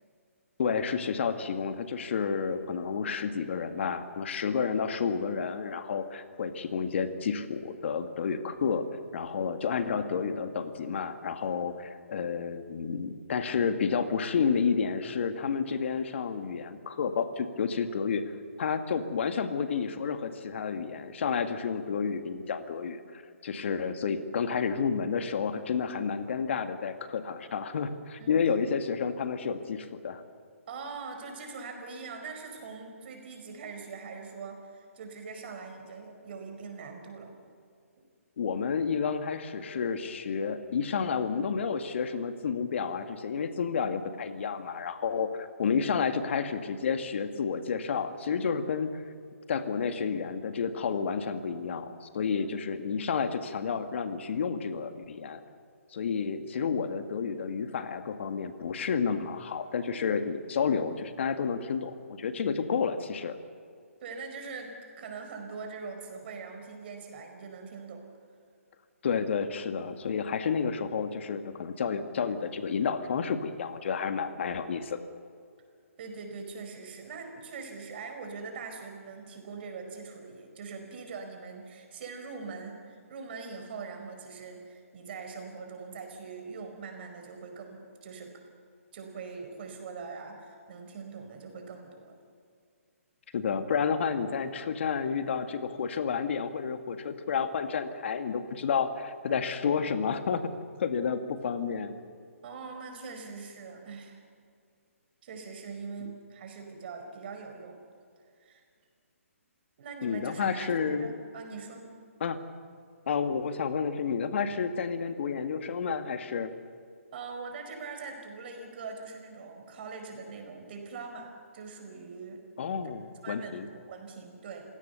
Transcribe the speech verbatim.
对，是学校提供，它就是可能十几个人吧，可能十个人到十五个人，然后会提供一些基础的德语课，然后就按照德语的等级嘛，然后呃，嗯但是比较不适应的一点是，他们这边上语言课，包就尤其是德语，他就完全不会跟你说任何其他的语言，上来就是用德语给你讲德语，就是所以刚开始入门的时候，真的还蛮尴尬的，在课堂上，因为有一些学生他们是有基础的。哦，就基础还不一样，那是从最低级开始学，还是说就直接上来已经有一定难度了？我们一刚开始是学，一上来我们都没有学什么字母表啊这些，因为字母表也不太一样嘛。然后我们一上来就开始直接学自我介绍，其实就是跟在国内学语言的这个套路完全不一样。所以就是你一上来就强调让你去用这个语言，所以其实我的德语的语法呀各方面不是那么好，但就是你交流就是大家都能听懂，我觉得这个就够了。其实对，那就是可能很多这种词汇，然后拼接起来你就能听懂。对对，是的，所以还是那个时候，就是可能教育教育的这个引导方式不一样，我觉得还是蛮蛮有意思的。对对对，确实是，那确实是，哎，我觉得大学能提供这个基础的，也就是逼着你们先入门，入门以后，然后其实你在生活中再去用，慢慢的就会更，就是就会会说的呀，能听懂的就会更多。是的，不然的话，你在车站遇到这个火车晚点，或者是火车突然换站台，你都不知道他在说什么，特别的不方便。哦，那确实是，哎，确实是因为还是比较比较有用。那你们就是你的话一直啊，是，你说。啊啊，我我想问的是，你的话是在那边读研究生吗？还是？呃，我在这边儿在读了一个就是那种 college 的那种 diploma，就属于专哦，文凭。门文凭，对。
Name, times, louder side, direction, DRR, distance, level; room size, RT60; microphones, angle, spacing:
voice 1, 0.6-8.8 9.1-18.2 18.6-30.2 38.4-49.0 49.5-55.4 55.9-63.4 69.0-75.0 93.3-100.5 100.8-102.0 106.0-106.1 110.0-111.1 112.2-112.4 113.1-116.5 122.6-123.7, left 6 dB, 55° left, 8 dB, 1.8 m, -30 dB
voice 2, 30.7-37.3 52.3-52.5 64.0-68.0 76.0-88.3 88.9-92.1 102.4-104.2 105.2-107.8 108.4-108.6 109.8-111.9 117.1-122.4 123.2-124.6, right 4 dB, 45° right, 4 dB, 5.0 m, -42 dB
27.0 x 17.0 x 6.9 m, 2.2 s
figure-of-eight pair, 140°, 8 cm